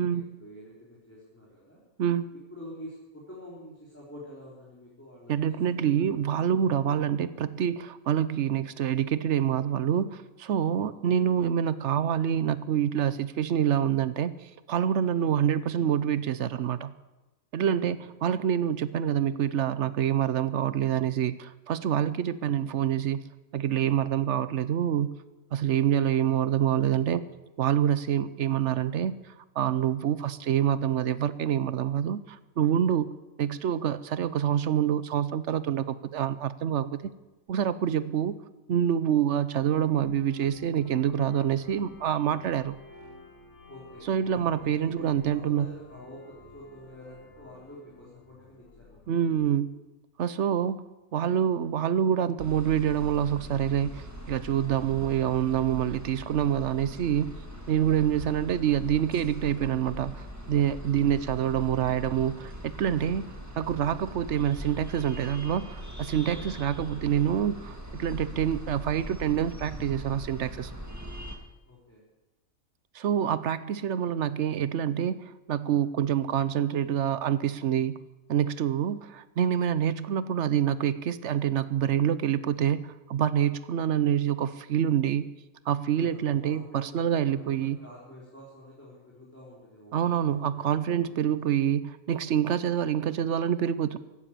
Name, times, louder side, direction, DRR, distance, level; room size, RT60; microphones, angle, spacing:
voice 1, 0.0-1.8 2.3-7.5 10.9-11.3 17.8-18.2 43.7-49.1 61.2-61.3 66.5-66.8 71.7-72.0 85.9-91.1, equal, 10° left, -7 dB, 4.0 m, -48 dB
voice 2, 2.0-2.3 5.3-16.9 17.5-23.3 23.5-25.2 25.5-27.2 27.6-29.2 29.6-33.1 33.4-37.0 37.5-38.4 38.7-42.7 44.0-45.7 49.1-49.7 50.2-50.8 51.1-57.4 57.7-63.3 63.6-70.7 72.9-78.0 78.3-85.2 85.7-87.8 89.9-94.0, right 9 dB, 60° right, 15 dB, 0.9 m, -26 dB
sound 1, 39.6-49.5, left 3 dB, 60° left, 2.0 m, -53 dB
sound 2, 52.4-71.4, equal, 10° right, 1.8 m, -41 dB
15.5 x 12.0 x 7.5 m, 1.1 s
omnidirectional pair, 1.4 m